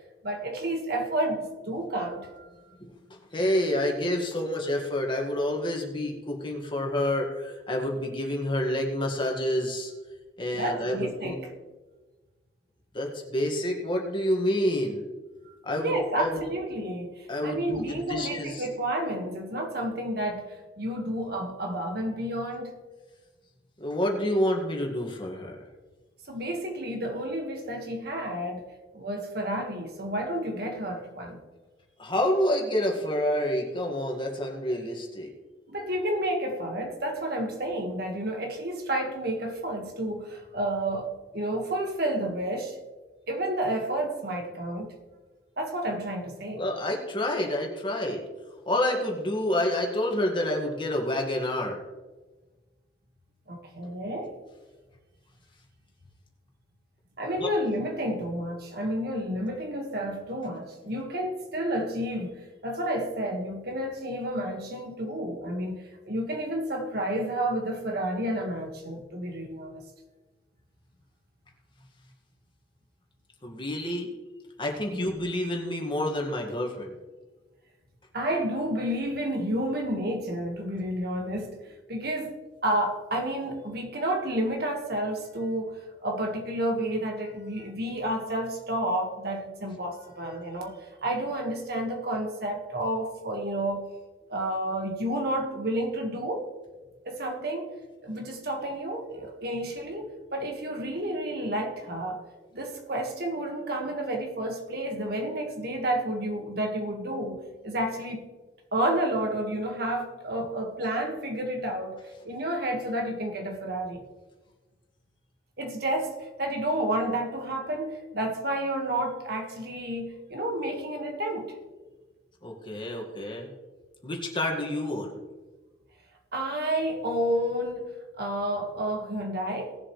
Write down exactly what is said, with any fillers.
But at least efforts do count. Hey, I gave so much effort. I would always be cooking for her. I would be giving her leg massages, and That's I would cook. basic. That's basic. What do you mean? I would, Yes, I would, absolutely. I I would mean, do the these are basic dishes. requirements. It's not something that you do ab- above and beyond. What do you want me to do for her? So basically, the only wish that she had was Ferrari. So why don't you get her one? How do I get a Ferrari? Come on, that's unrealistic. But you can make efforts. That's what I'm saying. That you know, at least try to make efforts to, uh, you know, fulfill the wish. Even the efforts might count. That's what I'm trying to say. Well, I tried, I tried. All I could do, I, I told her that I would get a Wagon R. Okay. I mean, you're limiting too much. I mean, you're limiting yourself too much. You can still achieve. That's what I said. You can achieve a mansion too. I mean, you can even surprise her with a Ferrari and a mansion, to be really honest. Really? I think you believe in me more than my girlfriend. I do believe in human nature, to be really honest, because uh, I mean, we cannot limit ourselves to a particular way that it, we, we ourselves stop that it's impossible. You know, I do understand the concept of uh, you know uh, you not willing to do something which is stopping you initially. But if you really, really liked her, this question wouldn't come in the very first place. The very next day that would you that you would do is actually earn a lot, or you know have a, a plan, figure it out in your head so that you can get a Ferrari. It's just that you don't want that to happen. That's why you're not actually you know making an attempt. Okay, okay. Which car do you own? I own uh, a Hyundai.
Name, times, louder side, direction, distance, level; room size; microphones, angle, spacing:
voice 1, 0.2-2.5 10.5-11.5 15.5-22.7 26.3-28.7 28.9-31.4 35.7-42.8 43.3-44.9 45.6-46.6 53.5-54.4 57.2-69.8 74.9-75.0 78.1-93.9 94.3-96.5 97.1-102.2 102.5-108.3 108.7-112.0 112.2-114.0 115.6-121.6 126.3-129.8, right 1 dB, 60° right, 1.8 m, -30 dB
voice 2, 2.8-9.9 10.4-11.4 12.9-15.0 15.6-16.4 17.3-18.7 23.8-25.6 32.0-35.3 46.6-48.2 48.7-51.8 57.4-57.5 73.4-74.1 74.6-76.9 122.4-123.5 124.0-125.2, left 1 dB, 30° left, 1.9 m, -28 dB
18.5 x 7.5 x 3.3 m
head